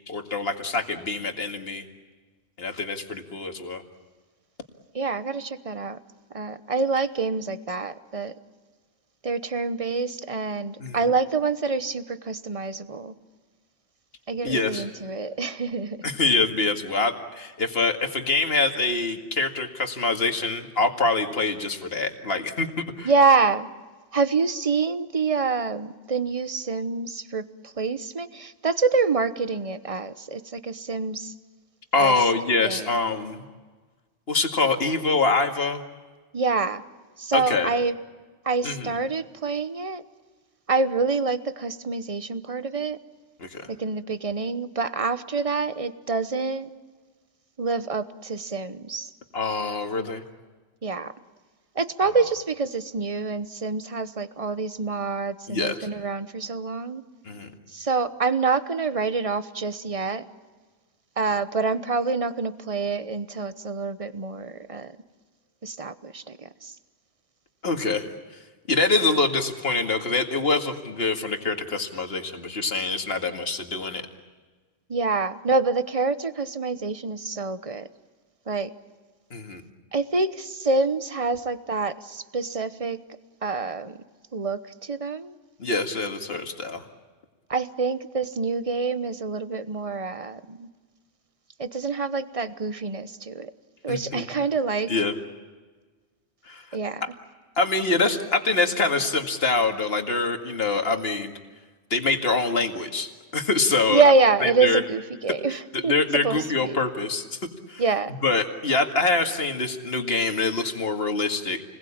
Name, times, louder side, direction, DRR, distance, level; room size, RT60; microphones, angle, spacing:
voice 1, 0.1-1.8 2.6-3.8 10.8-11.0 14.4-14.8 16.0-22.7 23.0-23.1 31.9-33.5 34.3-35.8 37.3-37.7 38.6-39.0 43.4-43.7 49.3-50.2 52.0-52.1 55.5-55.9 57.2-57.5 67.6-68.1 68.7-74.0 79.3-79.6 85.6-86.8 93.9-94.2 94.9-95.1 96.5-96.7 97.6-101.3 101.9-104.0 104.4-104.8 105.7-107.4 107.7-107.8 108.2-111.6, left 3 dB, 50° left, 4 dB, 2.3 m, -25 dB
voice 2, 4.9-6.0 6.3-8.3 9.2-13.1 14.3-16.0 23.0-23.7 24.1-31.3 32.0-32.1 32.6-32.9 36.3-36.8 37.2-38.0 38.4-40.0 40.7-43.0 43.7-46.7 47.6-49.1 50.8-51.1 51.7-57.0 57.7-60.2 61.2-64.9 65.6-66.7 74.9-77.9 78.5-78.7 79.9-83.0 83.4-84.0 84.3-85.3 87.5-90.7 91.6-93.5 93.8-94.9 96.7-97.1 103.9-105.9 106.2-106.8 107.8-108.1, right 4 dB, 30° right, 12 dB, 1.0 m, -26 dB
29.0 x 21.0 x 8.7 m, 1.4 s
omnidirectional pair, 1.3 m